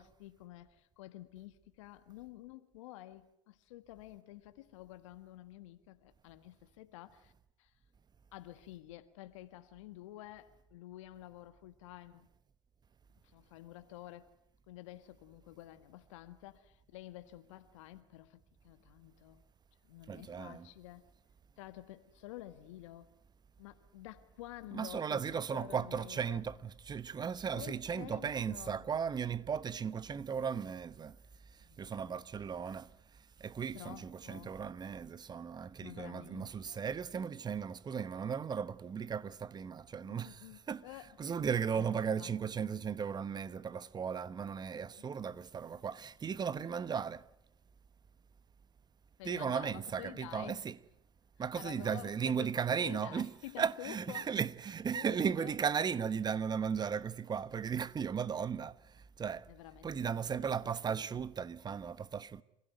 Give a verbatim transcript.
come, come tempistica, non, non puoi, assolutamente. Infatti stavo guardando una mia amica che ha la mia stessa età, ha due figlie, per carità sono in due, lui ha un lavoro full time, insomma, fa il muratore, quindi adesso comunque guadagna abbastanza, lei invece è un part time, però faticano tanto, cioè, non Eh è già. facile. Tra l'altro per- solo l'asilo, ma da Ma solo quando l'asilo sono solo l'asilo? quattrocento, ci- ci- eh, Eh seicento pensa, certo, qua mio nipote cinquecento euro al mese, io sono a Barcellona e qui sono cinquecento euro al troppo, mese, sono anche lì, una ma, ma sul meraviglia. serio stiamo dicendo, ma scusami, ma non era una roba pubblica questa prima, cioè non... Eh, Cosa vuol dire che devono pagare no, cinquecento seicento euro al mese per la scuola? Ma non è, è assurda questa roba qua. Ti dicono per il mangiare, per ti il dicono la mangiare, ma mensa, cosa gli capito? Eh dai? sì. Ma cosa gli dai? Saranno Lingue di canarino? i tartufo. Li- Lingue di canarino gli danno da mangiare a questi qua, perché dico io, Madonna. Cioè, È poi gli veramente danno sempre la pasta asciutta, gli fanno la pasta asciutta.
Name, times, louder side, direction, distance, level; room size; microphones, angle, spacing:
voice 1, 0.0-7.3 7.6-7.7 8.3-12.3 13.2-14.3 14.7-19.4 19.8-21.1 21.6-23.1 23.6-26.4 27.5-28.8 31.7-32.2 33.7-34.6 35.8-36.9 40.0-41.2 41.7-42.3 49.2-50.6 51.5-52.5 52.8-54.3 54.9-55.5 59.5-60.1 60.4-60.5 60.9-61.3, left 15 dB, 75° left, 1.6 m, -50 dB
voice 2, 20.1-20.7 24.7-31.2 31.5-40.9 41.2-47.3 49.2-50.8 51.4-53.3 53.6-59.5 59.8-62.4, right 7 dB, 25° right, 1.1 m, -36 dB
27.0 x 16.0 x 9.3 m
hypercardioid pair, 90°, 16 cm